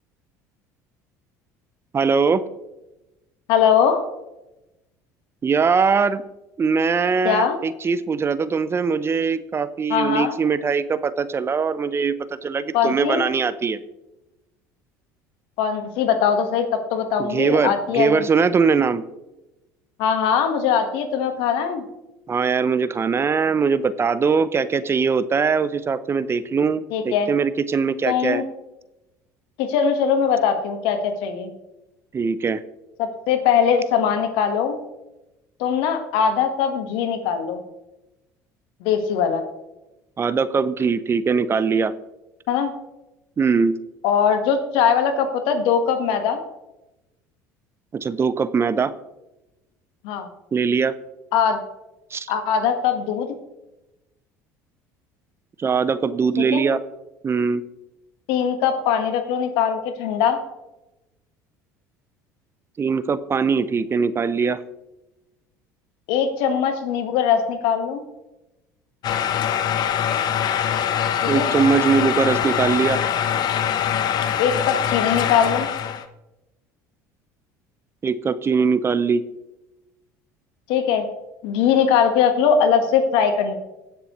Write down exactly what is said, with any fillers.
Hello. Hello. यार, क्या? मैं एक चीज पूछ रहा था तुमसे। मुझे एक काफी हाँ यूनिक सी हाँ। मिठाई का पता चला, और मुझे ये भी पता चला कि कौन तुम्हें सी? बनानी आती है। कौन सी बताओ तो सही, तब तो बताऊंगी घेवर। आती है घेवर नहीं। सुना है तुमने नाम? हाँ हाँ, मुझे आती है, तुम्हें खाना है? हाँ यार, मुझे खाना है। मुझे बता दो क्या क्या चाहिए होता है, उस हिसाब से मैं देख लूं। ठीक है। देखते हैं मेरे किचन में क्या क्या है। तुम किचन में चलो, मैं बताती हूँ क्या क्या चाहिए। ठीक है। सबसे पहले सामान निकालो। तुम ना आधा कप घी निकाल लो, देसी वाला। आधा कप घी, ठीक है, निकाल लिया। है ना? हम्म। और जो चाय वाला कप होता है, दो कप मैदा। अच्छा, दो कप मैदा हाँ। ले लिया। आध, आधा कप दूध। अच्छा, आधा कप दूध ले ठीक है। लिया। हम्म। तीन कप पानी रख लो निकाल के ठंडा। तीन कप पानी, ठीक है, निकाल लिया। एक चम्मच नींबू का रस निकाल लो। ठीक एक है। चम्मच नींबू का रस निकाल लिया। एक कप चीनी निकाल लो। एक कप चीनी निकाल ली। ठीक है। घी निकाल के रख लो अलग से फ्राई करने।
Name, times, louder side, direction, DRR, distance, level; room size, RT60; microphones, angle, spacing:
voice 1, 1.9-2.4 5.4-6.2 6.6-13.8 17.2-19.0 22.3-28.4 32.1-32.6 40.2-41.9 43.4-43.7 47.9-48.9 50.5-50.9 52.1-52.3 55.6-56.8 57.2-57.6 62.8-64.6 71.2-73.0 78.0-79.2, right 5 dB, 30° right, 15 dB, 0.6 m, -21 dB
voice 2, 3.5-4.0 7.2-7.6 9.9-10.4 12.7-13.2 15.6-18.3 20.0-21.8 26.9-27.3 28.1-28.4 29.6-31.5 33.0-34.8 35.6-37.6 38.8-39.4 42.5-42.7 44.0-46.4 50.0-50.3 51.3-51.6 52.3-53.3 56.5-56.6 58.3-60.4 66.1-68.0 71.2-71.5 74.4-75.7 80.7-81.1 81.4-83.6, left 7 dB, 70° left, 7 dB, 1.4 m, -21 dB
sound 1, 69.0-76.0, left 9 dB, 50° left, 0.9 m, -23 dB
16.5 x 6.8 x 3.1 m, 0.98 s
hypercardioid pair, 80°, 9 cm